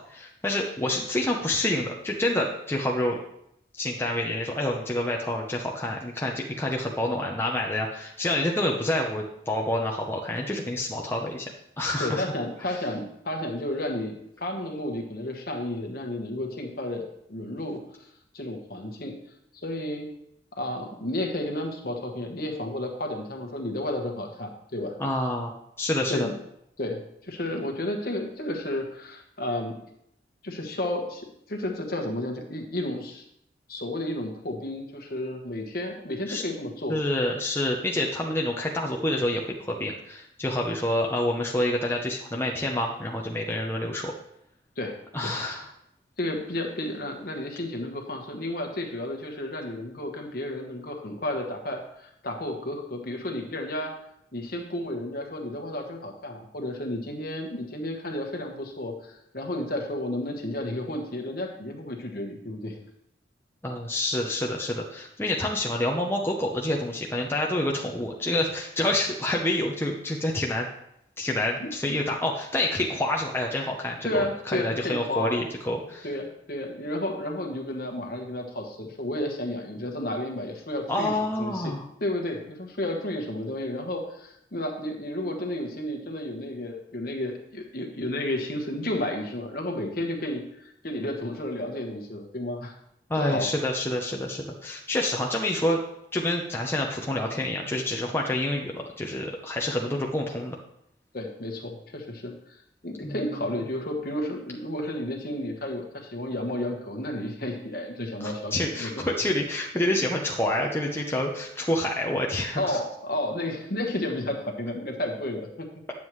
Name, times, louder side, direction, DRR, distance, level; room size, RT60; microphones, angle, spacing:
voice 1, 0.0-3.2 3.8-11.5 11.8-12.2 12.7-12.8 25.0-25.5 25.8-26.3 36.3-36.4 36.9-44.1 45.1-45.7 63.6-70.7 71.2-76.1 80.9-81.8 93.1-95.8 96.1-100.6 103.0-103.2 108.2-112.8, left 1 dB, 15° left, -1 dB, 0.7 m, -28 dB
voice 2, 12.0-17.8 18.3-19.2 19.5-20.1 20.6-24.9 26.1-26.3 26.8-29.8 30.4-33.2 33.7-37.0 44.8-44.9 45.2-45.3 46.2-53.9 54.3-62.7 71.6-71.7 74.0-75.4 76.0-81.7 82.0-92.7 93.2-93.5 101.1-102.6 102.8-109.1 112.6-115.7, left 1 dB, 55° left, 3 dB, 1.2 m, -32 dB
9.5 x 7.3 x 3.2 m, 0.76 s
head